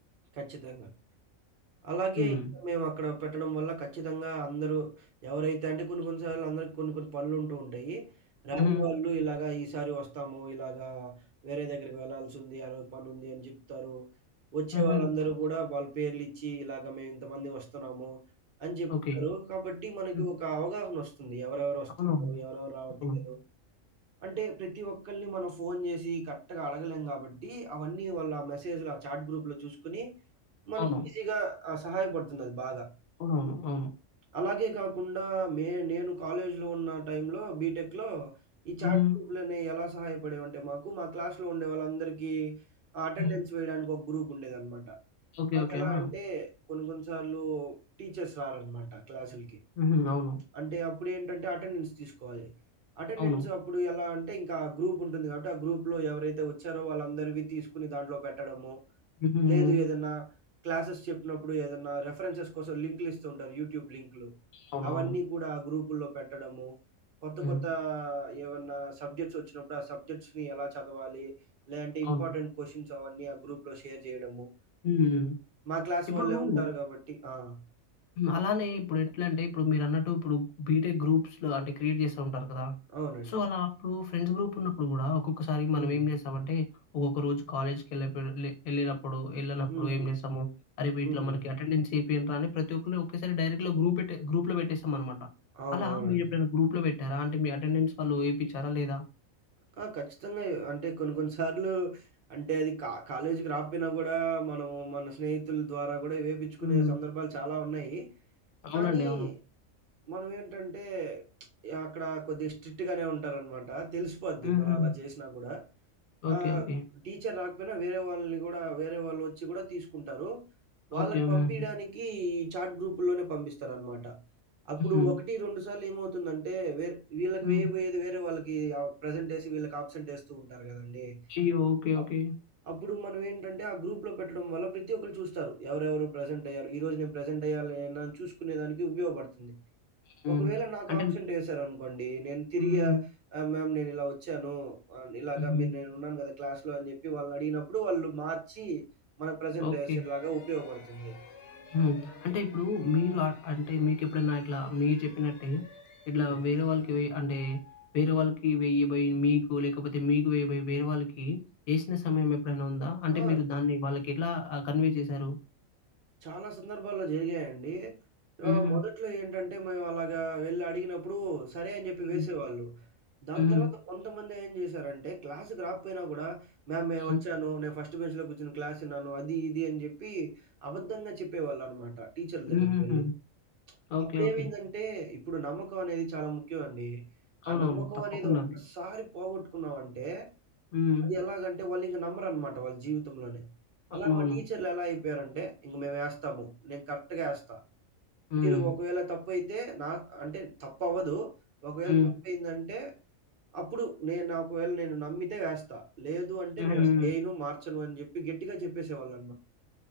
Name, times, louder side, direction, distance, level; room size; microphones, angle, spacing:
voice 1, 0.3-0.9 1.8-8.1 8.4-14.1 14.5-18.2 18.6-21.9 22.2-23.4 24.2-30.2 30.7-30.9 31.1-32.9 34.3-38.4 38.6-42.6 42.9-45.0 45.5-49.6 50.5-52.5 53.0-58.8 59.5-60.3 60.6-64.3 64.8-66.7 67.2-71.3 71.7-74.5 75.7-77.6 82.9-83.4 85.8-86.1 89.7-90.1 91.0-91.4 95.5-96.3 99.8-102.0 102.3-108.2 108.7-109.3 110.1-111.3 111.6-115.6 116.3-116.7 117.0-120.5 120.9-124.2 124.7-131.2 132.0-132.1 132.7-139.6 140.3-143.0 143.3-148.8 149.2-151.2 156.1-156.4 163.1-163.4 166.2-168.0 168.4-172.8 173.2-183.1 184.0-187.0 187.4-190.3 191.0-193.5 193.9-197.6 198.4-201.3 201.6-202.9 203.5-209.3, right 4 dB, 65° right, 0.5 m, -35 dB
voice 2, 2.2-2.5 8.5-8.9 14.7-15.1 18.9-19.3 20.1-20.3 22.0-22.4 23.0-23.2 30.8-31.1 33.2-33.9 38.8-39.2 43.2-43.3 45.3-46.1 49.8-50.4 53.2-53.5 59.2-59.8 64.5-65.2 67.4-67.7 72.0-72.2 74.8-75.4 76.1-76.7 78.2-82.8 83.3-86.7 86.9-90.5 90.8-95.3 95.7-99.0 106.6-107.0 108.6-109.3 114.4-114.9 116.2-116.8 121.0-121.7 124.8-125.2 127.4-127.7 131.3-132.4 140.2-140.5 140.9-141.1 142.6-143.0 145.4-145.7 149.6-150.1 151.7-155.6 156.1-157.6 157.9-161.4 161.7-165.4 168.4-168.8 172.1-172.3 173.4-173.7 177.1-177.2 182.5-183.1 183.9-184.5 187.4-187.9 188.2-188.6 190.7-191.1 193.9-194.4 198.3-198.7 201.9-202.1 206.6-207.1, left 4 dB, 85° left, 1.0 m, -29 dB
sound 1, 149.8-158.5, left 6 dB, 60° left, 0.7 m, -52 dB
2.8 x 2.2 x 2.3 m
omnidirectional pair, 1.4 m